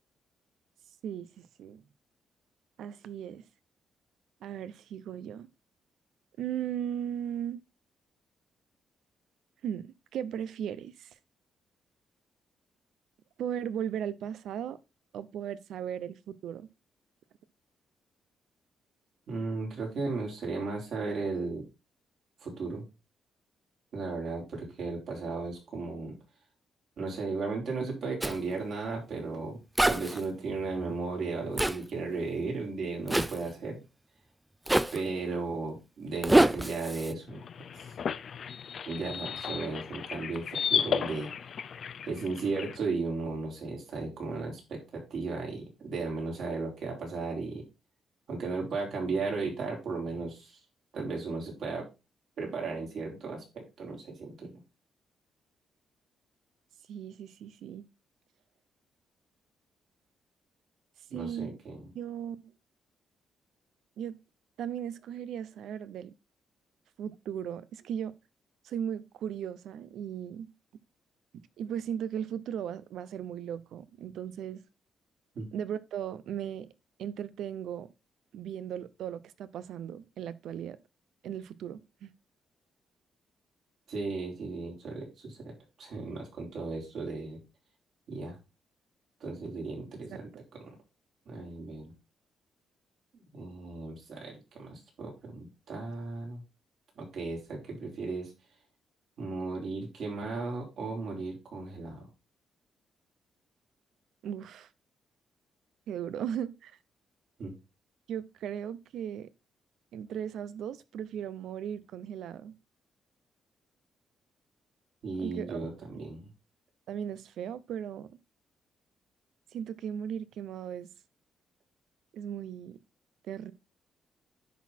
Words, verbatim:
Sí, sí, sí. Así es. A ver, sigo yo. Mm, hmm, ¿qué prefieres? ¿Poder volver al pasado o poder saber el futuro? Mm, creo que me gustaría más saber el futuro, la verdad, porque el pasado es como, no sé, igualmente no se puede cambiar nada, pero tal vez si uno tiene una memoria o algo así que quiera revivir, de no lo puede hacer. Pero de más allá de eso, pues, ya sabes, en cambio el futuro de, es incierto y uno, no sé, está ahí como en la expectativa y de al menos saber lo que va a pasar y aunque no lo pueda cambiar o evitar, por lo menos tal vez uno se pueda preparar en cierto aspecto, no sé, siento yo. Sí, sí, sí, sí. No sé Sí, qué. yo, yo también escogería saber del futuro. Es que yo soy muy curiosa y, y pues siento que el futuro va, va a ser muy loco. Entonces, de pronto me entretengo viendo lo- todo lo que está pasando en la actualidad, en el futuro. Sí, sí, sí, suele suceder. Sí, más con todo esto de I A. Entonces sería Exacto. interesante como ahí ver. Eh, vamos a ver qué más te puedo preguntar. Ok, esta, ¿qué prefieres? ¿Morir quemado o morir congelado? Uf, qué duro. Mm. Yo creo que entre esas dos prefiero morir congelado. Aunque Y oh, yo también. también es feo, pero siento que morir quemado es, es muy terrible.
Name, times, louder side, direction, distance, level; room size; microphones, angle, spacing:
voice 1, 1.0-1.8 2.8-3.4 4.4-5.5 6.4-7.6 9.6-11.1 13.4-14.8 15.1-16.7 56.9-57.9 61.1-61.5 61.9-62.5 64.0-64.2 64.6-66.1 67.0-68.1 68.6-70.5 71.6-74.6 75.5-76.7 77.0-77.9 78.3-80.8 81.2-82.1 90.3-90.4 104.2-104.7 105.9-106.7 108.1-109.3 109.9-112.5 115.2-115.6 115.9-116.0 116.9-118.1 119.5-120.9 122.1-122.8 123.2-123.5, right 9 dB, 80° right, 0.6 m, -37 dB
voice 2, 19.3-21.6 22.4-22.8 23.9-26.2 27.0-29.6 29.9-33.8 34.9-37.4 38.9-41.3 42.0-47.6 48.3-50.6 50.9-51.8 52.4-54.6 61.1-61.8 75.4-75.5 83.9-85.5 85.8-87.4 88.1-88.4 89.2-90.7 91.3-91.9 93.1-96.4 96.9-98.3 99.2-102.1 107.4-107.5 115.0-116.3, right 3 dB, 65° right, 4.1 m, -35 dB
Zipper (clothing), 28.2-28.4 29.8-30.2 31.6-31.8 33.1-33.4 34.7-35.0 36.2-37.1, right 1 dB, 10° right, 0.4 m, -25 dB
sound 1, 37.3-42.8, left 7 dB, 55° left, 0.5 m, -34 dB
10.0 x 4.2 x 4.3 m
cardioid pair, 110°, 0 cm